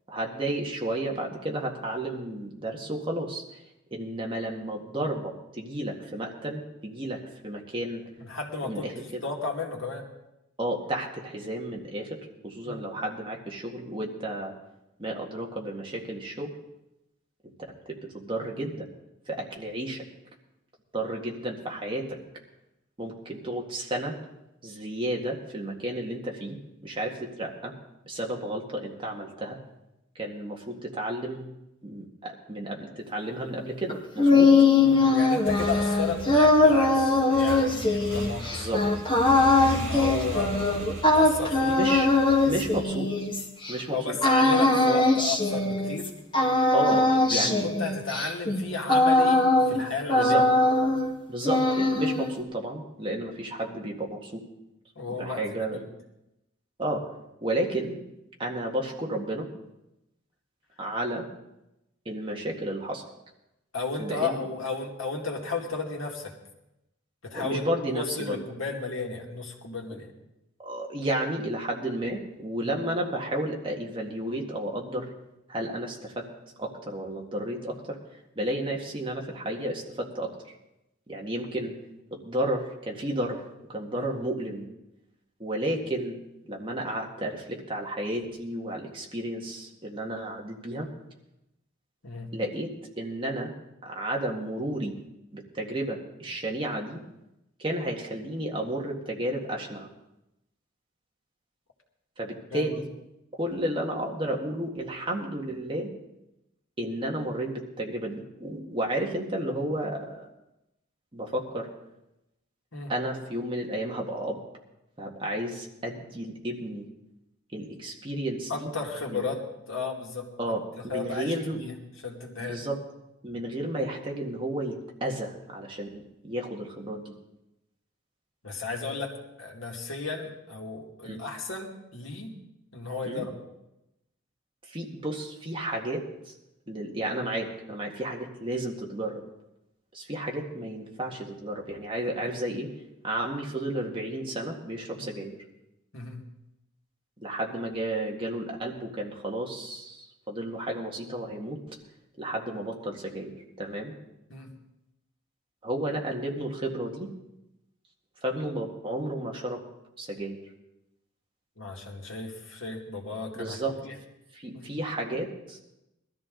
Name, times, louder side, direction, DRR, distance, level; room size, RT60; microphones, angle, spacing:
voice 1, 0.1-3.4 3.9-8.0 8.6-9.2 10.6-14.5 15.0-16.5 17.7-18.9 19.3-20.0 20.9-22.2 23.0-24.2 24.6-26.6 26.8-27.7 28.0-29.6 30.2-31.5 31.8-34.5 38.5-38.8 41.8-42.1 42.4-43.3 43.7-44.2 46.7-47.7 50.1-50.4 51.3-54.4 55.1-55.8 56.8-57.0 57.4-58.0 58.4-59.5 60.8-61.3 62.1-63.0 64.0-64.4 67.3-68.4 70.6-75.1 75.5-76.3 76.6-78.0 78.4-80.5 81.1-81.7 82.1-83.4 83.7-84.7 85.4-86.2 86.4-90.9 92.3-92.7 93.0-93.5 93.8-94.9 95.3-97.0 97.6-99.9 102.2-102.9 103.3-105.9 106.8-110.3 111.1-111.7 112.9-114.4 115.0-116.9 117.5-118.7 119.1-119.2 120.4-121.6 122.4-122.8 123.2-127.1 131.0-131.2 133.1-133.3 134.7-136.3 136.7-139.2 139.9-142.7 143.0-145.4 147.2-151.8 152.2-153.3 153.6-153.9 155.6-157.1 158.2-159.6 160.0-160.4 163.4-163.7 164.3-165.6, right 1 dB, 25° right, 0 dB, 1.8 m, -32 dB
voice 2, 8.2-8.9 9.2-10.0 12.6-12.8 34.8-38.8 39.7-40.5 41.1-41.8 43.9-46.1 47.3-50.4 55.0-55.8 63.7-66.3 67.2-70.1 72.6-72.7 83.9-84.1 92.0-92.3 102.5-102.7 112.7-112.9 118.5-119.4 119.7-120.5 120.9-121.7 122.0-122.6 128.4-132.3 132.7-133.3 145.0-145.1 145.9-146.2 154.3-154.5 161.6-164.0 164.5-164.7, left 4 dB, 75° left, 1 dB, 2.3 m, -34 dB
sound 1, 33.9-43.7 44.2-46.1 46.3-49.8 50.1-51.1 51.4-52.4, left 2 dB, 25° left, 1.6 m, -21 dB
Motorcycle / Engine, 35.3-42.8, equal, 65° right, 5.3 m, -38 dB
20.5 x 13.5 x 3.9 m, 0.89 s
head